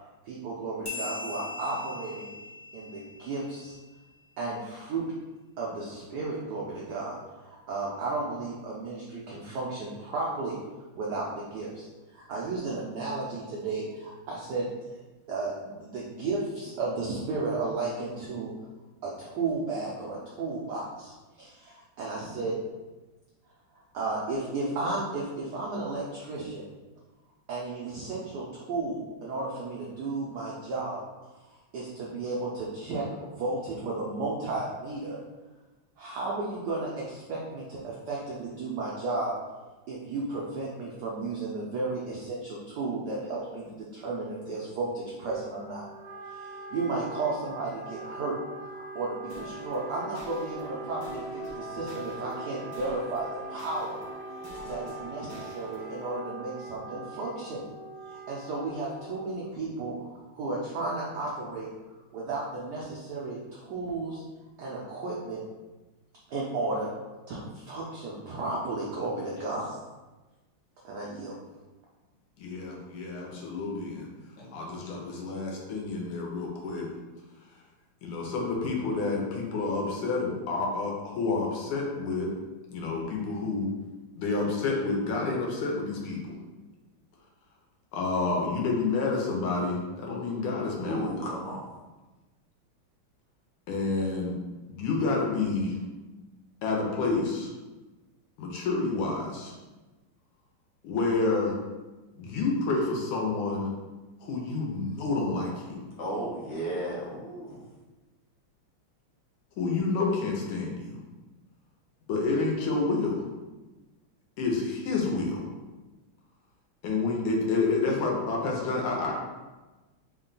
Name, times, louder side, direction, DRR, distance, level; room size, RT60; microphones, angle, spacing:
voice 1, 0.2-2.3 2.7-3.8 4.4-5.0 5.6-10.6 10.9-14.7 15.3-18.5 19.0-21.1 21.4-22.5 23.7-26.7 27.5-31.0 31.7-35.2 36.0-39.3 39.9-45.8 46.3-48.3 48.6-54.0 54.6-57.6 58.1-61.7 62.1-64.2 64.6-65.4 66.3-66.9 67.3-69.7 70.8-71.4, right 3 dB, 80° right, -4 dB, 0.9 m, -33 dB
sound 1, 0.9-3.9, left 3 dB, 45° left, 1.1 m, -40 dB
Wind instrument woodwind instrument, 45.2-59.3, right 2 dB, 25° left, 0.8 m, -42 dB
sound 2, 49.3-56.1, left 1 dB, 30° right, 0.7 m, -45 dB
voice 2, 72.4-74.1 74.5-76.9 78.0-82.3 82.7-83.7 84.2-86.4 87.9-91.3 93.7-94.4 94.7-95.8 96.6-97.5 98.4-99.5 100.8-101.5 102.2-103.7 104.2-105.8 109.6-111.0 112.1-113.2 114.4-115.5 116.8-119.1, left 3 dB, 80° left, -1 dB, 1.6 m, -29 dB
voice 3, 90.8-91.7 106.0-107.6, right 1 dB, 60° left, -5 dB, 1.2 m, -34 dB
3.7 x 2.2 x 3.8 m, 1.2 s
omnidirectional pair, 2.4 m